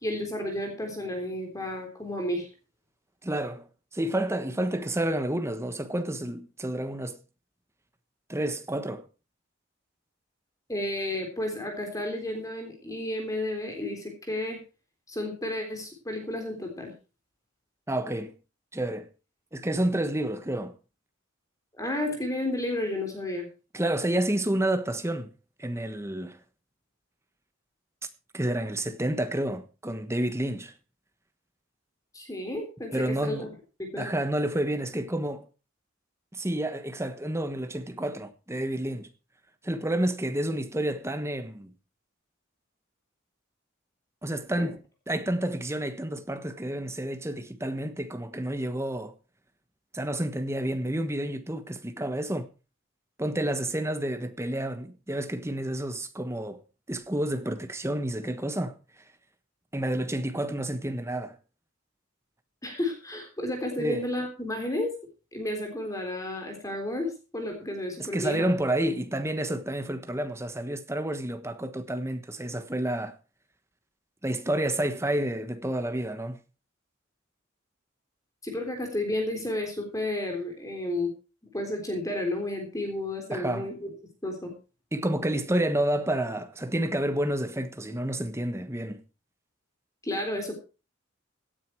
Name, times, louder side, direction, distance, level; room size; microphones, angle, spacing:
voice 1, 0.0-2.5 10.7-14.6 15.1-16.9 21.7-23.5 32.1-33.4 33.8-34.1 44.6-44.7 62.6-64.9 65.3-68.5 78.4-81.1 81.5-83.9 84.2-84.5 90.0-90.5, left 1 dB, 15° left, 3.6 m, -32 dB
voice 2, 3.2-3.7 3.9-7.2 8.3-9.0 17.9-18.3 18.7-19.1 19.5-20.7 23.7-25.3 25.6-26.4 28.3-30.7 32.9-33.5 34.0-35.5 36.3-39.1 39.6-41.7 44.2-44.8 45.1-49.1 49.9-52.5 53.2-56.6 56.9-58.7 59.7-61.3 63.8-64.0 68.0-73.1 74.2-76.4 83.3-83.7 84.9-89.0, right 1 dB, 15° right, 1.2 m, -29 dB
17.0 x 9.7 x 4.6 m
head